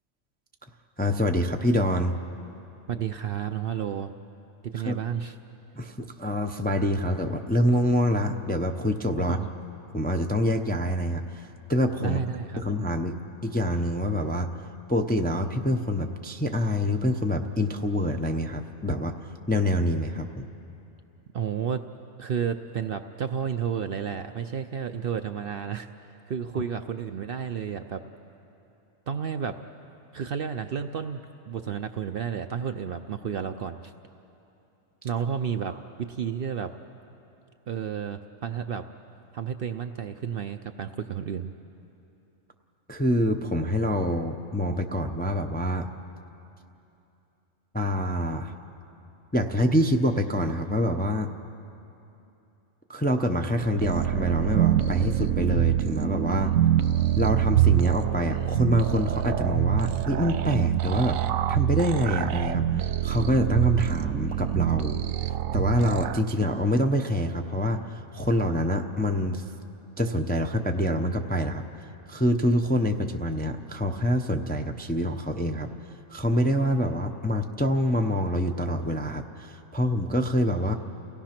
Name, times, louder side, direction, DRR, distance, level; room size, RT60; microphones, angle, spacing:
voice 1, 1.0-2.2 4.8-5.0 5.8-9.4 9.9-12.2 12.6-13.2 13.4-14.5 14.9-19.1 19.5-20.4 26.5-26.6 42.9-45.9 47.7-48.5 49.3-51.3 52.9-56.5 57.2-61.2 61.5-65.1 65.5-69.4 70.0-71.6 72.1-75.7 76.1-80.7, equal, 10° left, 4 dB, 0.5 m, -26 dB
voice 2, 2.9-4.1 4.6-5.3 9.3-9.5 12.0-12.6 21.3-21.8 22.2-25.9 26.3-28.0 29.1-29.5 30.1-33.9 35.0-36.7 37.7-38.8 39.3-41.5, right 7 dB, 55° right, 7 dB, 0.7 m, -31 dB
Deep gated vocal, 53.8-66.2, right 12 dB, 90° right, 1.0 m, -25 dB
29.5 x 17.0 x 5.9 m, 2.8 s
omnidirectional pair, 1.3 m